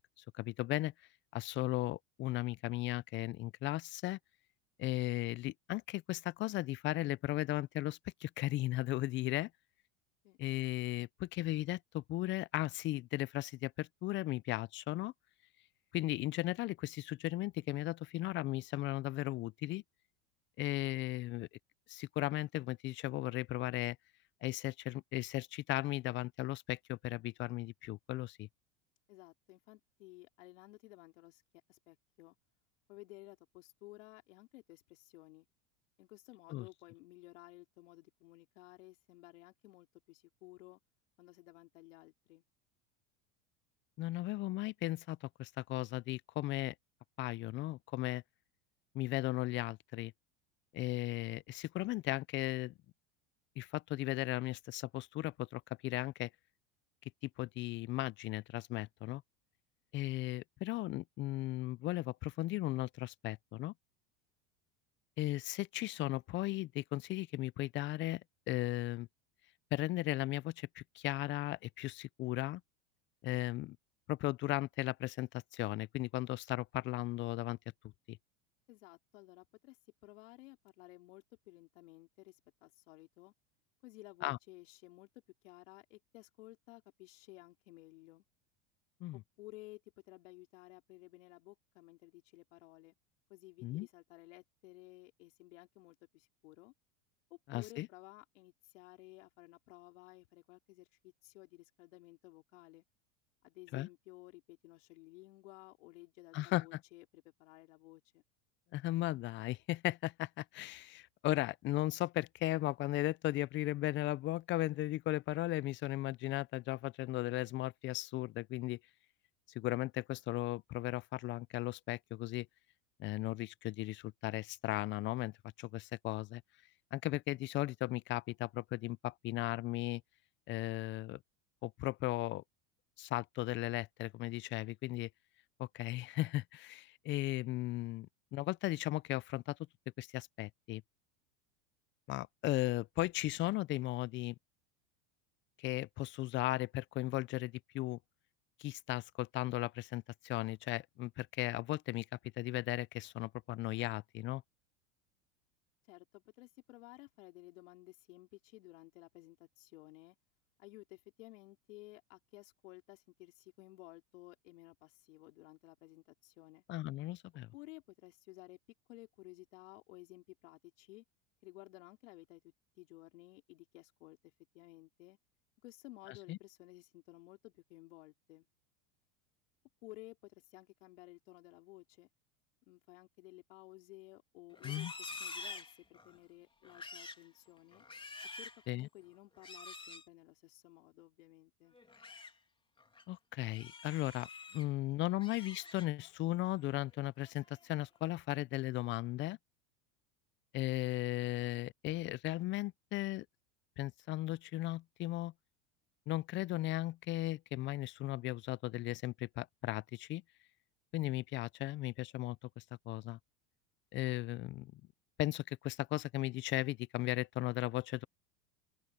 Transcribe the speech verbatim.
Se ho capito bene, ha solo un'amica mia che è in classe, e lì anche questa cosa di fare le prove davanti allo specchio è carina devo dire. Mh. Ehm, poi che avevi detto pure? Ah sì, delle frasi di aperture mi piacciono. Quindi in generale questi suggerimenti che mi hai dato finora mi sembrano davvero utili, ehm, e sicuramente come ti dicevo vorrei provare a esercer esercitarmi davanti allo specchio per abituarmi di più, quello sì. Esatto, infatti allenandoti davanti allo schie specchio puoi vedere la tua postura e anche le tue espressioni. In questo modo puoi Giusto. migliorare il tuo modo di comunicare e sembrare anche molto più sicuro quando sei davanti agli altri. Non avevo mai pensato a questa cosa di come appaio, no, come mi vedono gli altri. Ehm, e sicuramente anche il fatto di vedere la mia stessa postura potrò capire anche che tipo di immagine trasmetto, no, ehm, però, n mhmm, volevo approfondire un altro aspetto, no, ehm, se ci sono poi dei consigli che mi puoi dare, ehm, per rendere la mia voce più chiara e più sicura, ehm, proprio durante la presentazione, quindi quando starò parlando davanti a tutti. Esatto, allora potresti provare a parlare molto più lentamente rispetto al solito, così la Ah, voce esce molto più chiara e chi ti ascolta capisce anche meglio. mh, Oppure ti potrebbe aiutare a aprire bene la bocca mentre dici le parole, così eviti mh, di saltare lettere e sembri anche molto più sicuro. ah Oppure sì? prova a iniziare a fare una prova e fare qualche esercizio di riscaldamento vocale. Ad Cioè? esempio, ripeti uno scioglilingua o leggi ad alta voce per preparare la voce. Ma dai. Ora, non so perché, ma quando hai detto di aprire bene la bocca mentre dico le parole, mi sono immaginata già facendo delle smorfie assurde, quindi sicuramente questo lo proverò a farlo anche allo specchio, così, ehm, non rischio di risultare strana, no, mentre faccio queste cose. Anche perché di solito mi capita proprio di impappinarmi, ehm, o proprio salto delle lettere, come dicevi, quindi okay. Ehm una volta diciamo che ho affrontato tutti questi aspetti, ma, uhm, poi ci sono dei modi che posso usare per coinvolgere di più chi sta ascoltando la presentazione? Cioè, mhmm, perché a volte mi capita di vedere che sono proprio annoiati, no? Certo, potresti provare a fare delle domande semplici durante la presentazione. Aiuta effettivamente a chi ascolta a sentirsi coinvolto e meno passivo durante la presentazione. Ah, non lo sapevo. Oppure potresti usare piccole curiosità o esempi pratici che riguardano anche la vita di tutti i giorni e di chi ascolta effettivamente. In questo Ah modo le sì? persone si sentono molto più coinvolte. Oppure potresti anche cambiare il tono della voce, mhmm, fai anche delle pause o usi espressioni diverse per tenere l'alta attenzione e cerca Sì? comunque di non parlare sempre nello stesso modo, ovviamente. Okay. Allora, mhmm, non ho mai visto nessuno durante una presentazione a scuola fare delle domande. Ehm, e realmente pensandoci un attimo, non credo neanche che mai nessuno abbia usato degli esempi pa pratici, quindi mi piace, mi piace molto questa cosa. Ehm, penso che questa cosa che mi dicevi di cambiare il tono della voce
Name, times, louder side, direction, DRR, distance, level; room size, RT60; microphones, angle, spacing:
voice 1, 0.2-0.9 1.3-4.2 4.8-9.5 10.4-15.1 15.9-19.8 20.6-21.5 21.9-24.0 24.4-28.5 36.5-36.7 44.0-46.7 47.2-48.2 48.9-50.1 50.7-52.7 53.6-56.3 57.4-59.2 59.9-63.7 65.2-69.1 69.7-72.6 73.2-73.8 74.1-77.6 78.1-78.2 84.2-84.4 89.0-89.2 93.6-93.9 97.5-97.9 103.7-103.9 106.3-106.8 108.7-118.8 119.5-122.5 123.0-126.4 126.9-130.0 130.5-131.2 131.6-132.4 133.0-135.1 135.6-139.6 140.0-140.8 142.1-144.4 145.6-148.0 148.6-152.1 152.4-154.4 166.7-167.5 176.1-176.4 184.6-184.9 188.7-188.9 193.1-199.4 200.5-203.3 203.8-205.3 206.1-210.2 210.9-213.2 213.9-214.8 215.2-218.1, left 17 dB, 30° left, 0.4 m, -36 dB
voice 2, 29.1-31.4 31.7-32.4 32.9-35.5 36.0-40.8 41.2-42.4 78.7-79.8 80.0-82.3 82.6-83.3 83.8-85.1 85.4-88.2 89.1-89.8 90.1-92.9 93.3-96.7 97.3-102.8 103.4-108.2 155.9-160.2 160.6-166.6 167.5-168.6 168.9-171.0 171.4-175.2 175.6-178.5 179.8-182.1 182.7-187.8 188.3-191.8, left 21 dB, 75° left, 4.5 m, -55 dB
Livestock farm animals working animals, 184.5-186.2 186.6-187.3 187.7-188.6 189.4-190.1 191.7-192.3 192.8-193.0 193.5-194.7 195.0-196.1 196.5-196.8 197.2-197.7, left 4 dB, 15° left, 2.7 m, -48 dB
open air
supercardioid pair, 120°, 37 cm